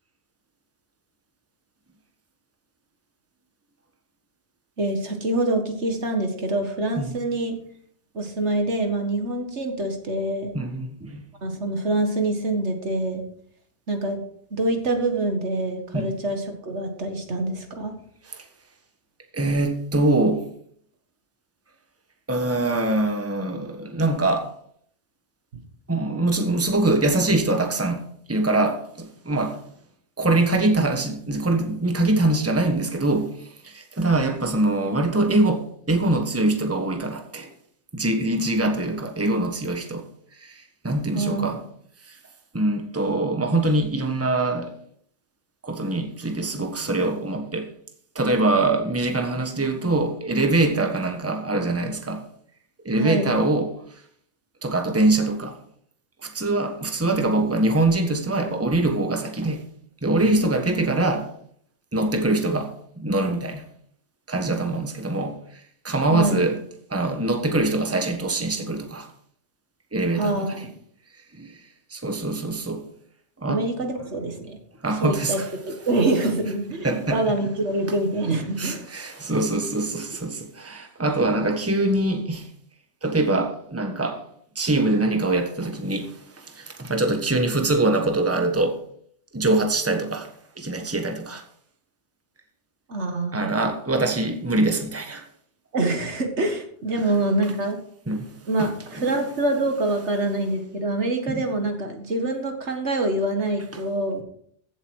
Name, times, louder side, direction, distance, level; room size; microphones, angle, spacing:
voice 1, 4.8-7.6 8.1-10.5 11.4-13.2 13.9-14.2 14.5-17.9 25.5-25.6 41.1-41.6 53.0-53.3 66.1-66.4 70.2-70.5 73.5-74.6 75.0-78.8 92.9-93.5 95.7-97.8 98.5-104.2, right 2 dB, 70° right, 2.1 m, -25 dB
voice 2, 10.5-11.2 15.9-16.1 18.3-18.4 19.3-20.5 22.3-24.5 25.9-28.0 28.3-29.6 30.2-37.5 37.9-40.0 40.4-41.6 42.1-42.2 42.5-44.7 45.6-47.7 48.1-52.3 52.8-53.7 54.6-55.6 56.2-59.6 60.0-61.3 61.9-63.6 64.3-66.6 66.9-69.1 69.9-70.6 71.3-71.6 71.9-72.8 73.4-73.6 74.8-75.5 76.8-77.2 78.6-82.5 83.0-84.2 84.5-88.8 89.3-90.3 90.6-91.4 93.3-95.2 97.0-97.1 98.1-98.3 98.6-98.7 99.0-99.2 101.3-101.4, right 2 dB, 10° right, 1.4 m, -23 dB
15.0 x 8.1 x 4.8 m
omnidirectional pair, 1.2 m